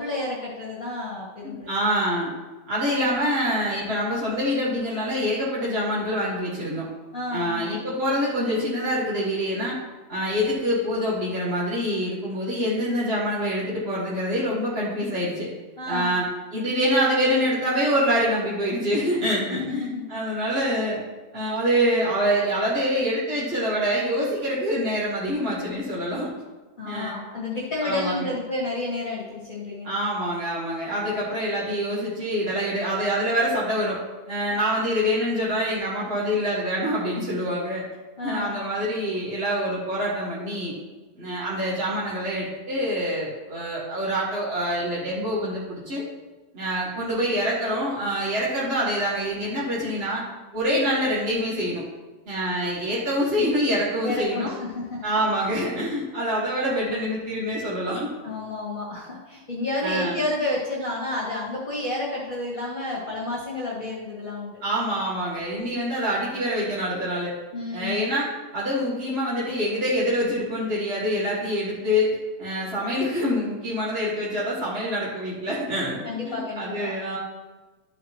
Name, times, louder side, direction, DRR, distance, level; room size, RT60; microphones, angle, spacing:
voice 1, 0.0-1.7 7.1-7.6 15.8-16.1 19.5-20.0 26.8-29.9 38.2-38.6 54.0-55.2 58.2-64.6 67.5-68.1 76.0-76.9, left 2 dB, 35° left, -6 dB, 1.4 m, -30 dB
voice 2, 1.4-2.3 2.6-6.9 7.3-9.8 10.1-15.5 15.9-16.2 16.5-21.0 21.3-26.3 26.8-27.2 27.8-28.3 29.8-34.0 34.3-37.8 38.2-40.7 41.2-46.0 46.5-50.2 50.5-51.8 52.3-54.5 55.0-58.1 59.8-60.2 64.6-67.3 67.7-77.2, equal, 25° right, -9 dB, 1.7 m, -25 dB
13.5 x 5.8 x 3.1 m, 1.3 s
omnidirectional pair, 3.7 m